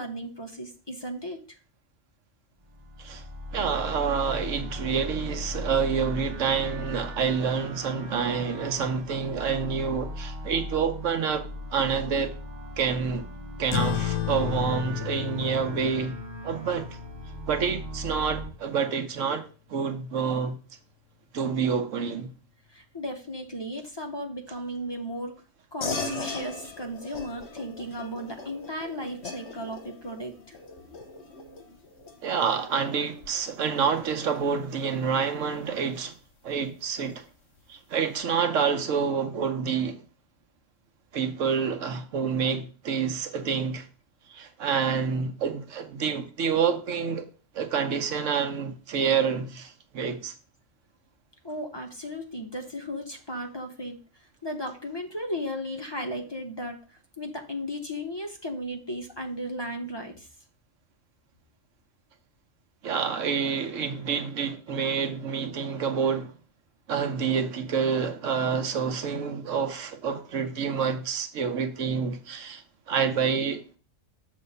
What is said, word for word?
learning process, isn't it? Yeah, uh, it really is. Uh, every time I learn sometime something I knew, it open up another can can of uh, warmth in a way. Uh, but but it's not. But it's not good uh, to be opening. Definitely, it's about becoming a more conscientious consumer, thinking about the entire life cycle of a product. Yeah, and it's uh, not just about the environment. It's it's it. It's not also about the people uh, who make this thing and uh, the the working condition and fear makes. Oh, absolutely. That's a huge part of it. The documentary really highlighted that with the indigenous communities and their land rights. Yeah, it, it did it made me think about uh, the ethical uh, sourcing of, of pretty much everything I buy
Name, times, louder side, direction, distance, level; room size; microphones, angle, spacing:
voice 1, 0.0-1.6 22.7-25.3 25.7-30.6 51.4-60.3, equal, 25° left, 0.6 m, -35 dB
sound 1, 2.6-18.5, left 1 dB, 45° right, 1.3 m, -38 dB
voice 2, 3.5-12.3 12.8-13.3 13.6-16.1 16.4-16.9 17.5-20.6 21.3-22.3 32.2-36.1 36.4-37.2 37.7-40.0 41.1-43.9 44.3-47.2 47.5-50.3 62.8-66.3 66.9-73.8, right 6 dB, 80° right, 1.2 m, -28 dB
sound 2, 13.7-18.6, left 12 dB, 75° left, 0.9 m, -33 dB
sound 3, 25.8-35.7, left 3 dB, 60° left, 1.2 m, -40 dB
6.7 x 3.6 x 5.4 m
omnidirectional pair, 1.3 m